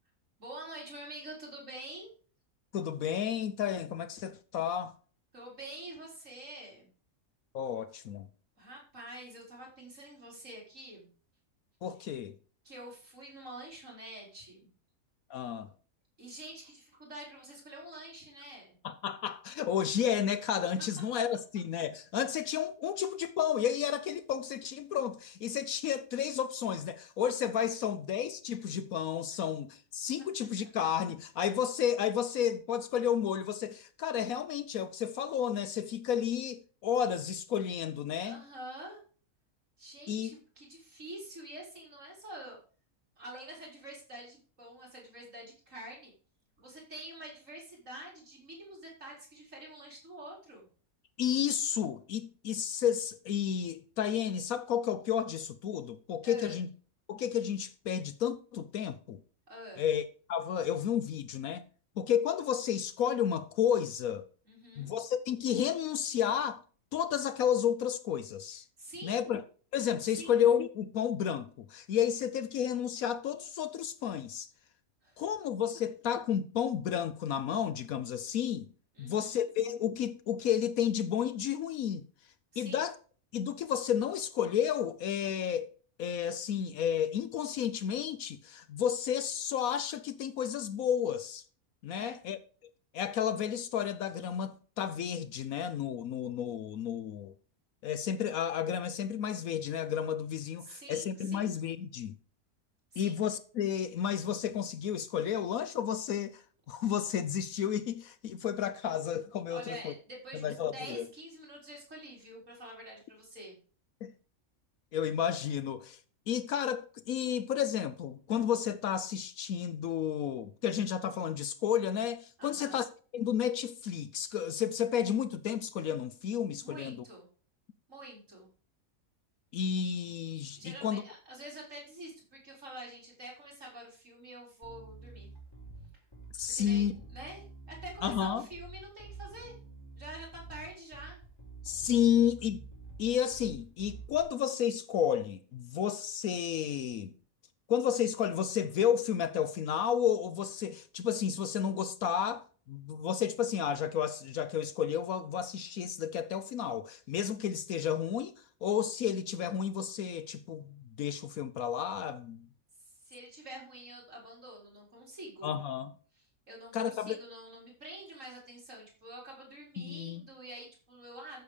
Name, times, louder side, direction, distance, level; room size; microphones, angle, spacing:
voice 1, 0.4-2.1 5.3-6.9 8.6-11.1 12.6-14.7 16.2-18.8 38.2-39.0 39.8-42.6 43.2-46.1 46.6-50.7 56.2-56.6 59.5-59.9 64.5-64.9 68.8-69.4 70.0-70.3 75.0-75.2 78.9-79.4 82.5-82.9 91.9-92.2 100.6-101.5 102.9-103.2 109.5-113.6 122.4-122.8 126.6-127.3 127.9-128.5 130.6-135.3 136.6-136.9 137.1-139.5 140.0-141.2 163.0-165.5 166.5-171.4, right 1 dB, 60° right, 4.7 m, -47 dB
voice 2, 2.7-4.9 7.5-8.3 11.8-12.4 15.3-15.7 18.8-38.4 40.1-40.3 51.2-56.7 57.1-59.2 59.8-61.6 62.0-64.3 64.8-66.6 66.9-68.6 69.0-69.4 69.7-74.5 75.2-78.7 79.0-82.0 82.6-83.0 83.3-85.7 86.0-91.4 91.8-92.4 92.9-97.3 97.8-102.1 103.0-106.4 106.7-109.9 110.3-111.1 114.0-114.1 114.9-116.0 116.3-122.9 123.1-127.0 129.5-131.0 136.3-137.0 138.0-138.4 141.6-142.6 143.0-147.1 147.7-162.5 165.4-165.9 166.7-167.2 169.8-170.2, left 9 dB, 75° left, 1.1 m, -32 dB
Bass guitar, 134.6-144.2, right 3 dB, 15° left, 5.0 m, -49 dB
14.0 x 6.9 x 5.0 m
omnidirectional pair, 1.5 m